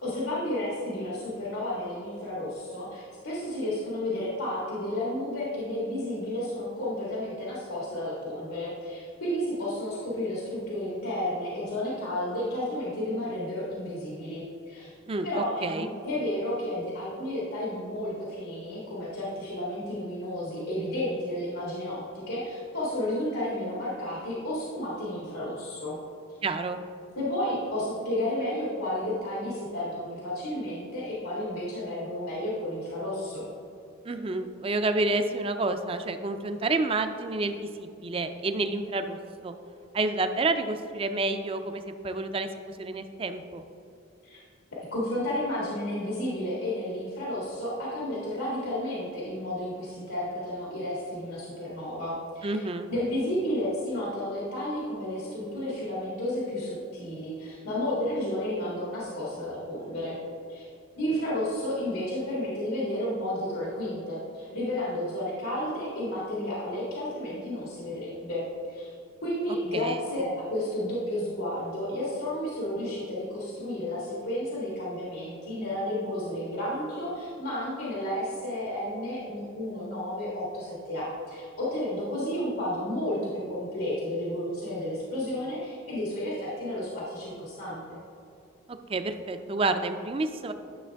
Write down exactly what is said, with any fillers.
Osservando i resti di una supernova nell'infrarosso, spesso si riescono a vedere parti della nube e nel visibile sono completamente nascoste dalla polvere. Quindi si possono scoprire strutture interne e zone calde che altrimenti rimarrebbero invisibili. Mh, Però è okay. anche vero che d- alcuni dettagli molto finini, come certi filamenti luminosi evidenti nelle immagini ottiche, possono risultare meno marcati o sfumati in infrarosso. Chiaro. Se vuoi, posso spiegare meglio quali dettagli si perdono più facilmente e quali invece emergono meglio con l'infrarosso. Mh-mh. Voglio capire sì una cosa, cioè confrontare immagini nel visibile e nell'infrarosso aiuta davvero a ricostruire meglio come si è poi evoluta l'esplosione nel tempo? Beh, confrontare immagini nel visibile e nell'infrarosso ha cambiato radicalmente il modo in cui si interpretano i resti di una supernova. Mh-mh. Nel visibile si notano dettagli come le strutture filamentose più sottili, ma molte regioni rimangono nascoste dalla polvere. L'infrarosso invece permette di vedere un po' dietro le quinte, rivelando zone calde e materiale che altrimenti non si vedrebbe. Quindi, Okay. grazie a questo doppio sguardo, gli astronomi sono riusciti a ricostruire la sequenza dei cambiamenti nella nebulosa del Granchio, ma anche nella S N uno nove otto sette A, ottenendo così un quadro molto più completo dell'evoluzione dell'esplosione e dei suoi effetti nello spazio circostante. Okay, perfetto. Guarda, in primis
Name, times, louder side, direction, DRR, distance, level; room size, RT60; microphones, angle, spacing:
voice 1, 0.0-14.9 15.2-26.0 27.2-33.5 44.2-44.4 44.7-52.6 52.9-60.2 60.5-60.6 61.0-68.9 69.2-88.0, left 1 dB, 90° left, -7 dB, 1.9 m, -32 dB
voice 2, 15.1-15.9 26.4-26.8 34.0-39.5 39.9-43.6 52.4-52.9 69.7-70.0 88.9-90.5, right 2 dB, 25° right, 8 dB, 0.4 m, -29 dB
11.0 x 6.5 x 3.4 m, 2.6 s
head